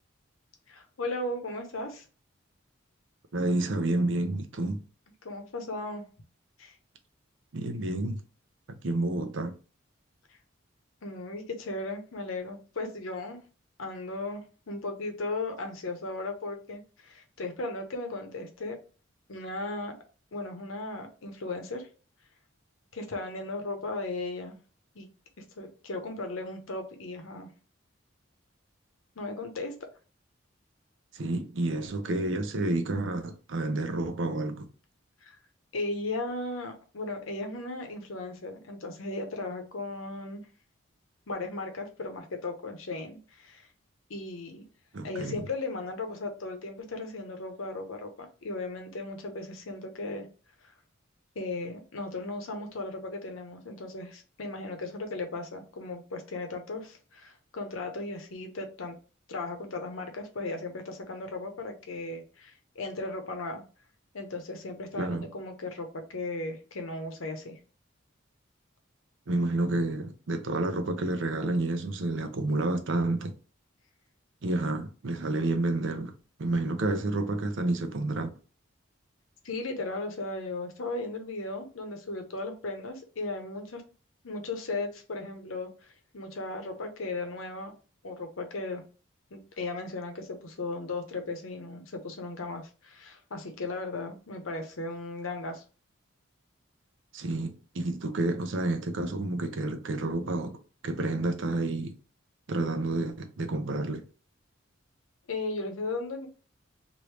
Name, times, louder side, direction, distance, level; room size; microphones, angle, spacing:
voice 1, 0.7-2.1 5.2-6.0 6.6-6.7 10.3-10.4 11.0-13.4 13.8-18.8 19.3-19.9 20.3-21.9 22.9-24.5 24.9-25.1 25.6-27.5 29.2-29.7 35.2-35.3 35.7-40.4 41.3-43.7 44.1-44.6 45.0-50.3 50.6-50.7 51.4-59.0 59.3-63.6 64.1-67.6 79.4-83.8 84.2-87.7 88.0-88.8 89.3-95.6 105.3-106.3, left 2 dB, 85° left, 0.8 m, -36 dB
voice 2, 3.3-4.8 7.5-8.2 8.7-9.5 31.1-34.7 44.9-45.5 64.9-65.3 69.3-73.4 74.4-76.1 76.4-78.3 97.1-102.0 102.5-104.0, right 2 dB, 65° right, 0.5 m, -30 dB
3.1 x 2.6 x 3.2 m
head